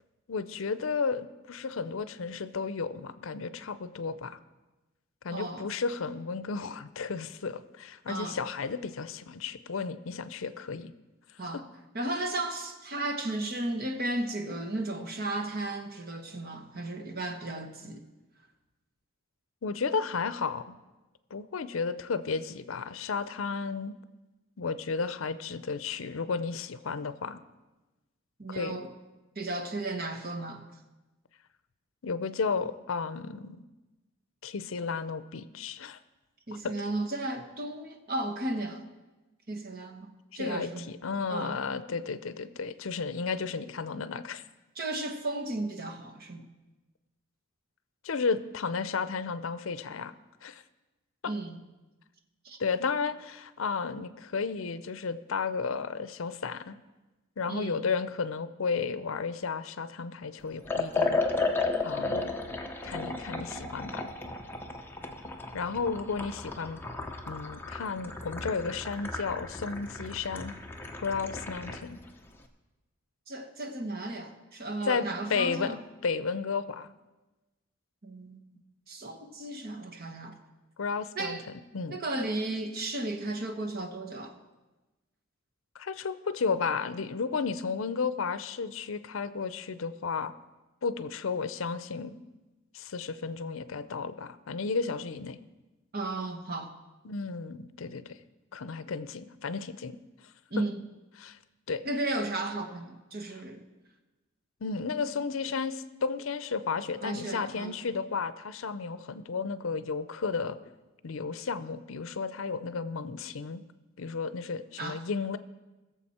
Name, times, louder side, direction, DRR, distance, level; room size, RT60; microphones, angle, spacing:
voice 1, 0.3-4.4 5.2-10.9 11.5-11.6 19.6-20.8 21.3-23.9 24.6-27.4 28.5-28.8 32.0-33.6 34.4-36.0 36.6-36.7 40.4-44.4 48.0-50.2 50.4-50.6 51.2-51.3 52.6-56.8 57.4-61.2 61.8-62.3 62.8-64.1 65.5-66.8 67.3-70.5 71.0-72.0 74.8-76.9 80.8-81.4 81.7-82.0 85.7-90.3 90.8-92.1 92.7-95.4 97.0-98.2 98.5-100.0 101.2-101.4 101.7-101.8 104.6-110.6 111.0-113.6 114.0-115.4, left 5 dB, 75° left, 14 dB, 0.6 m, -33 dB
voice 2, 5.3-5.7 8.1-8.3 11.4-11.6 11.9-18.0 28.4-28.9 29.3-30.6 36.5-38.8 39.5-40.1 40.3-40.9 41.3-41.6 44.7-46.5 51.2-51.6 52.4-52.6 57.5-57.8 73.3-75.8 78.0-78.4 78.9-80.4 81.1-81.4 81.9-84.4 95.9-96.7 100.5-100.8 101.8-103.7 107.0-107.8 114.8-115.0, right 2 dB, 45° right, 5 dB, 1.2 m, -34 dB
Liquid, 60.6-71.9, left 3 dB, 10° left, 0.8 m, -34 dB
21.0 x 7.1 x 4.3 m, 1.1 s
head